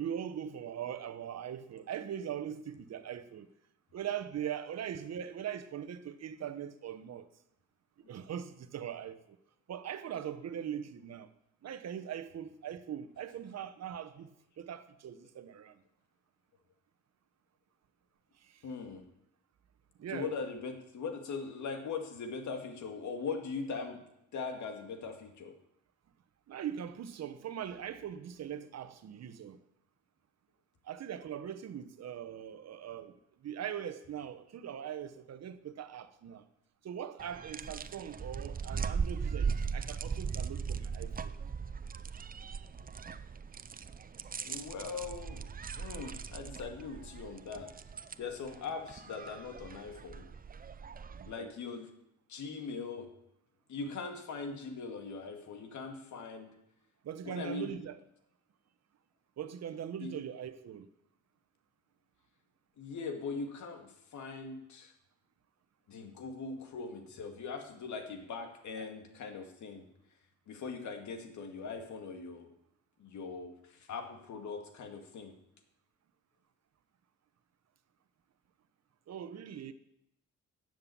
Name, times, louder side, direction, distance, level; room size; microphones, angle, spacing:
voice 1, 0.0-3.5 3.9-7.3 8.1-9.2 9.7-11.3 11.6-14.3 14.6-15.7 18.4-18.6 20.0-20.3 26.5-29.6 30.8-36.4 36.8-41.3 51.1-51.5 57.0-58.0 59.4-60.9 68.8-68.9 79.1-79.7, right 9 dB, 60° right, 1.1 m, -41 dB
voice 2, 18.6-19.0 20.1-24.0 24.3-25.6 44.4-45.5 45.8-47.7 48.2-50.3 51.3-51.9 52.3-53.1 53.7-56.5 57.2-57.8 60.0-60.2 62.8-64.9 65.9-69.8 70.5-72.5 73.0-75.3, left 4 dB, 70° left, 2.4 m, -41 dB
sound 1, 37.2-51.3, right 6 dB, 30° right, 0.7 m, -39 dB
12.5 x 7.8 x 8.6 m
cardioid pair, 90°, 30 cm